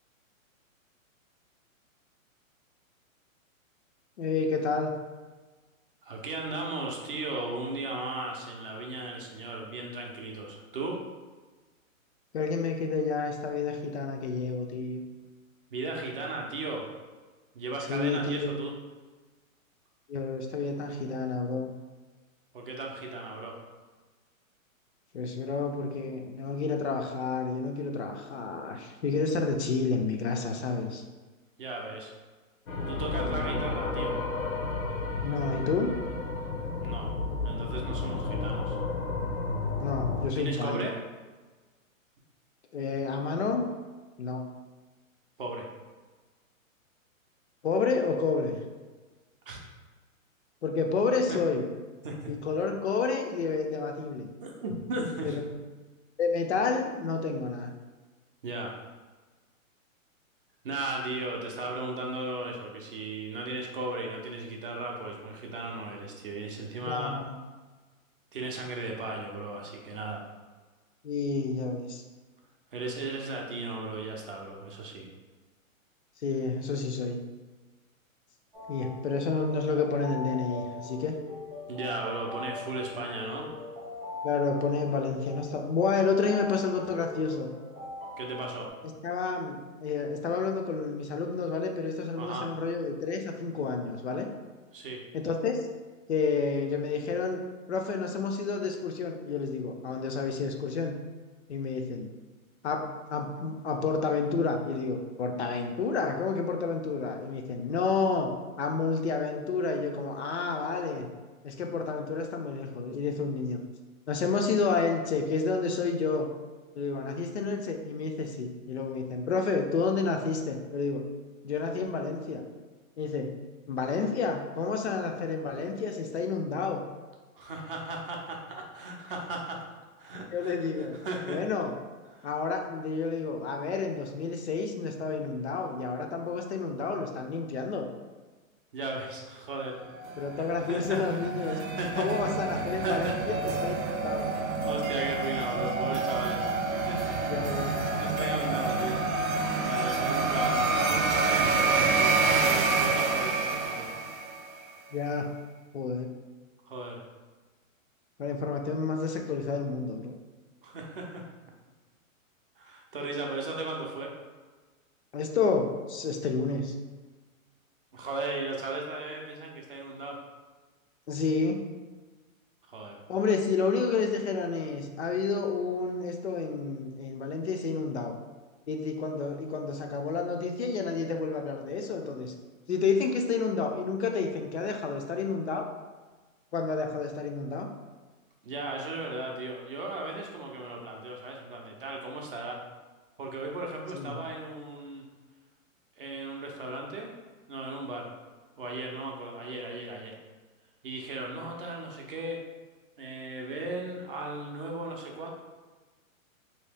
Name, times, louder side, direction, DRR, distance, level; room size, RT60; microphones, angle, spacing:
voice 1, 4.2-5.0 12.3-15.0 17.9-18.5 20.1-21.7 25.1-31.0 35.2-35.9 39.8-40.9 42.7-43.6 44.2-44.4 47.6-48.6 50.6-51.6 52.3-54.3 55.2-55.4 56.2-57.7 66.8-67.3 71.0-72.0 76.2-77.2 78.7-81.2 84.2-87.5 89.0-94.3 95.1-95.6 96.1-97.4 97.7-101.0 101.5-102.1 102.6-108.3 108.6-111.1 111.4-113.6 114.1-116.3 116.8-121.0 121.4-122.4 123.0-123.3 123.7-126.8 130.3-131.0 131.3-131.7 132.2-137.9 140.2-141.6 142.0-143.8 144.0-144.3 147.3-147.8 154.9-155.3 155.7-156.1 158.2-160.1 165.1-166.7 171.1-171.6 173.1-178.1 178.7-182.3 182.7-185.7 186.5-187.7 193.9-194.2, left 4 dB, 55° left, 3 dB, 0.5 m, -30 dB
voice 2, 6.0-11.0 15.7-16.9 17.5-18.7 22.5-23.6 31.6-32.2 32.9-34.2 36.8-37.1 37.4-38.8 40.4-41.0 45.4-45.7 49.5-49.6 51.3-51.4 52.0-52.3 54.4-55.4 58.4-58.7 60.6-67.2 68.3-70.3 72.7-75.1 81.7-83.5 88.2-88.7 92.2-92.5 94.7-95.0 127.3-129.7 130.0-131.4 132.1-132.3 138.7-139.8 140.0-141.0 141.4-142.1 142.4-143.2 143.7-144.0 144.7-147.2 147.6-153.9 156.7-157.0 160.6-161.2 162.6-164.1 164.4-164.5 167.9-170.2 172.6-173.0 188.4-192.6 193.2-195.0 196.0-197.1 197.5-198.1 198.6-200.2 200.8-202.4 203.0-205.3, right 2 dB, 40° right, 0 dB, 0.5 m, -36 dB
sound 1, 32.7-40.3, left 3 dB, 80° left, 0.8 m, -32 dB
sound 2, 78.5-88.7, left 3 dB, 5° left, 0.5 m, -41 dB
sound 3, 139.9-154.6, right 3 dB, 85° right, 0.7 m, -28 dB
2.9 x 2.8 x 3.3 m, 1.3 s
hypercardioid pair, 165°, 41 cm